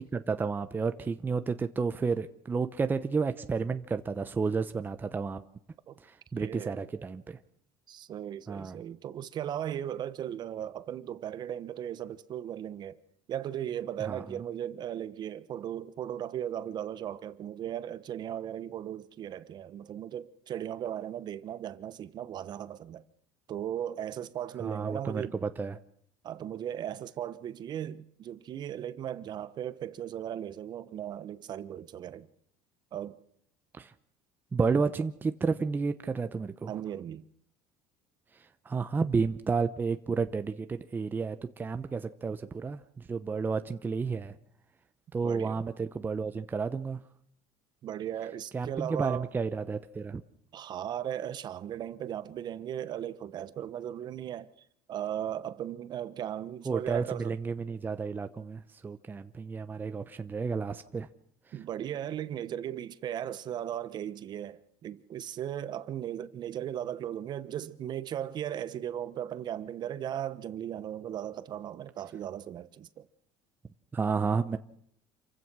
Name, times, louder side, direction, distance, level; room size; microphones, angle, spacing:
voice 1, 0.0-5.4 6.0-7.4 8.5-8.8 14.0-14.2 24.6-25.8 33.7-33.9 34.5-36.7 38.6-44.3 45.1-47.0 48.5-50.2 56.7-61.1 73.9-74.6, right 5 dB, 20° right, 0.8 m, -31 dB
voice 2, 6.3-6.9 7.9-13.0 13.3-23.0 23.5-25.4 26.2-32.3 32.9-33.2 36.7-37.2 45.2-45.6 47.8-49.3 50.5-54.5 54.9-57.4 61.5-73.0, right 10 dB, 45° right, 1.1 m, -37 dB
27.5 x 15.5 x 6.3 m
cardioid pair, 125°, 11 cm